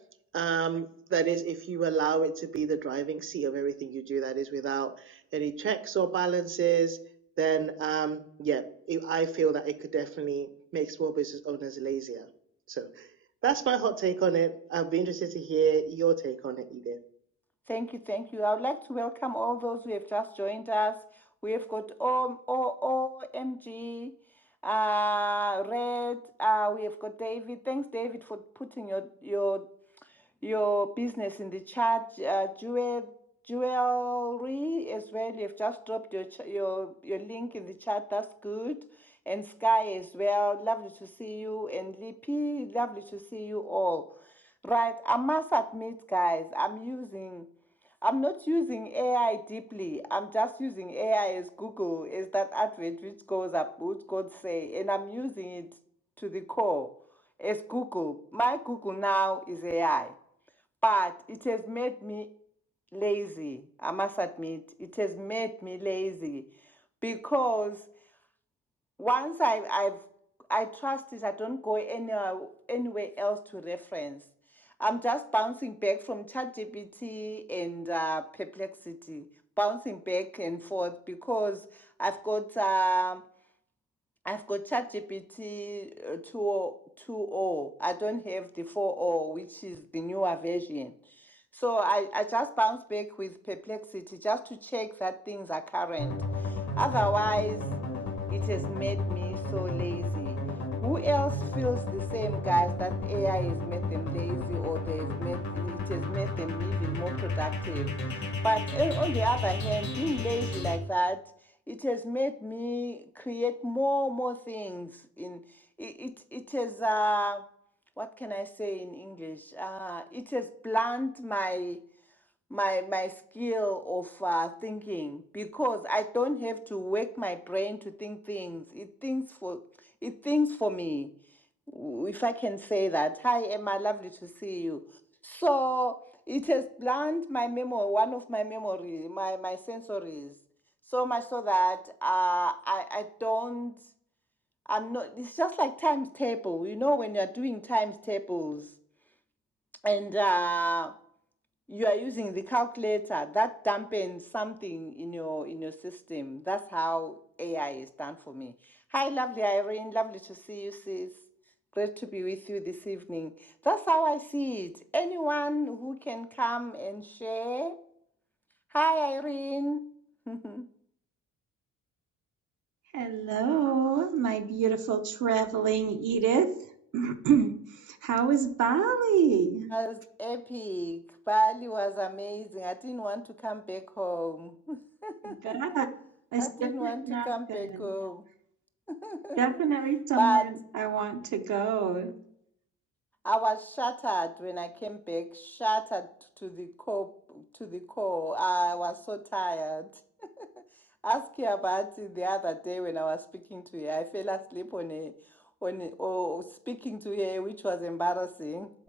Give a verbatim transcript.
Um, that is, if you allow it to be the driving seat of everything you do, that is without any checks or balances, then um, yeah, it, I feel that it could definitely make small business owners lazier. So that's my hot take on it. I'd be interested to hear your take on it, Edith. Thank you, thank you. I would like to welcome all those who have just joined us. We have got O M G, uh, Red, uh, we have got David. Thanks, David, for putting your your your business in the chat. Uh, Jewel, Jewelry as well. You have just dropped your your your link in the chat. That's good. And Sky as well. Lovely to see you. And Lippy, lovely to see you all. Right. I must admit, guys, I'm using. I'm not using A I deeply. I'm just using A I as Google, as that advert which goes up, which God say, and I'm using it to the core as Google. My Google now is A I, but it has made me lazy. I must admit, it has made me lazy because once I I've I trust it, I don't go anywhere anywhere else to reference. I'm just bouncing back from ChatGPT and uh, Perplexity, bouncing back and forth because I've got uh, I've got ChatGPT two point oh. I don't have the four point oh, which is the newer version. So I, I just bounce back with Perplexity just to check that things are current. Otherwise, it has made me so lazy. Who else feels the same, guys, that A I has made them lazy or they've made, it has made them even more productive? But on the other hand, being lazy like that, it has made me create more more things. In It, it, it has, uh, what can I say in English? Uh, it has blunted my, my, my skill of uh, thinking because I don't have to work my brain to think things. It thinks for... It thinks for me, if I can say that. Hi, Emma, lovely to see you. So it has blunted my memory, one of my memories, my, my sensories, so much so that uh, I, I don't, I'm not, it's just like times table. You know, when you're doing times tables and uh, you are using the calculator, that dampens something in your, in your system. That's how A I is done for me. Hi, lovely Irene. Lovely to see you, sis. Great to be with you this evening. That's how I see it. Anyone who can come and share? Hi, Irene. Hello, my beautiful traveling Edith. How is Bali? It was epic. Bali was amazing. I didn't want to come back home. God, I didn't want to come back home. Definitely somewhere I want to go. I was shattered when I came back, shattered to the core. To the core. I was so tired. Ask you about it the other day when I was speaking to her. I fell asleep on a, on a, or speaking to her, which was embarrassing.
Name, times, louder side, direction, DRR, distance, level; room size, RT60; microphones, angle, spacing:
voice 1, 0.3-7.0 7.4-12.3 12.7-13.1 13.4-17.0, right 7 dB, 45° right, 13 dB, 0.7 m, -29 dB
voice 2, 17.7-21.0 21.4-24.1 24.6-29.7 30.4-33.1 33.5-38.8 39.3-44.1 44.6-47.5 48.0-55.7 56.2-56.9 57.4-60.1 60.8-62.3 62.9-66.4 67.0-67.8 69.0-70.0 70.5-74.2 74.8-79.2 79.6-83.2 84.2-90.9 91.2-97.6 98.3-100.4 100.8-111.2 111.7-115.4 115.8-117.4 118.0-121.8 122.5-129.6 130.0-131.1 131.7-134.8 135.2-136.0 136.3-140.3 140.9-143.7 144.7-148.7 149.8-150.9 151.7-158.5 158.9-161.1 161.8-167.8 168.7-169.8 170.3-170.7 179.7-185.8 186.4-188.2 188.9-189.4 190.2-190.5 193.2-196.1 196.4-199.9 200.2-200.5 201.0-205.1 205.6-208.7, right 1 dB, 5° left, 7 dB, 0.4 m, -31 dB
sound 1, 96.0-110.8, left 2 dB, 65° left, 1.8 m, -32 dB
voice 3, 172.9-176.5 176.9-177.5 177.9-179.7 185.2-185.9 186.3-186.5 186.8-187.9 189.4-192.1, right 7 dB, 75° right, 6 dB, 0.8 m, -27 dB
7.5 x 3.6 x 5.0 m, 0.68 s
cardioid pair, 90°, 30 cm